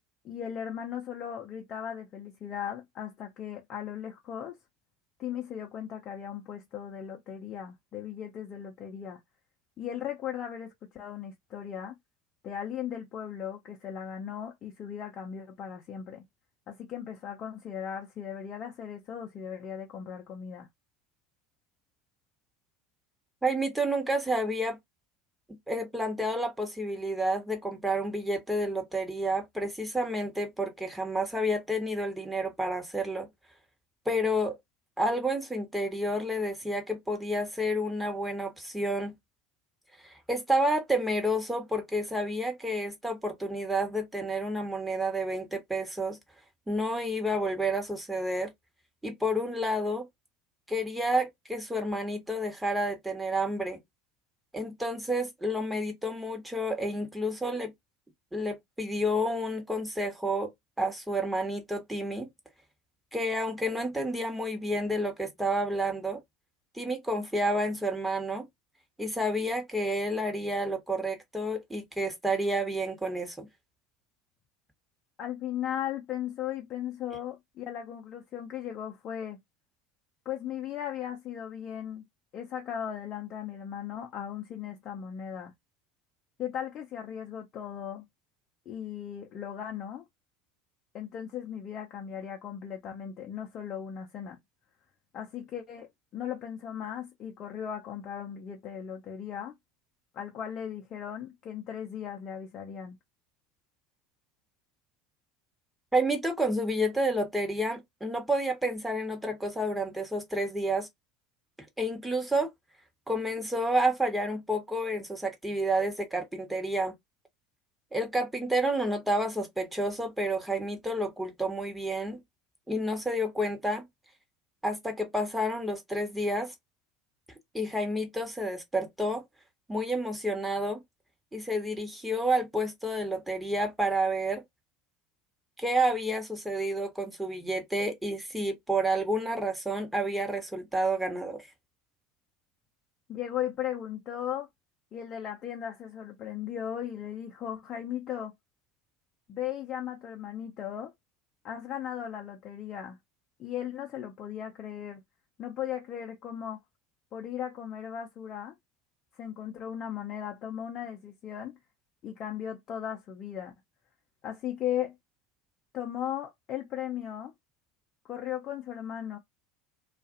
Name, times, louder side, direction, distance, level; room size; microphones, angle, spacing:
voice 1, 0.2-4.6 5.2-9.2 9.8-12.0 12.4-16.2 16.7-20.7 75.2-79.4 80.2-82.1 82.3-85.5 86.4-88.0 88.7-90.0 90.9-94.4 95.1-99.6 100.1-103.0 143.1-144.5 144.9-148.3 149.3-150.9 151.4-153.0 153.4-155.0 155.4-156.6 157.1-158.5 159.1-161.6 162.0-163.5 164.2-164.9 165.7-167.3 168.0-169.2, left 9 dB, 45° left, 0.6 m, -37 dB
voice 2, 23.4-24.8 25.5-33.3 34.0-34.6 35.0-39.1 40.0-46.2 46.7-48.5 49.0-50.1 50.7-53.8 54.5-57.7 58.3-60.5 60.8-62.3 63.1-66.2 66.7-68.5 69.0-73.5 105.9-110.9 111.8-112.5 113.1-116.9 117.9-122.2 122.7-123.9 124.6-126.5 127.5-129.2 129.7-130.8 131.3-134.4 135.6-141.5, right 1 dB, 10° right, 1.1 m, -30 dB
2.4 x 2.4 x 2.5 m
figure-of-eight pair, 70°, 0 cm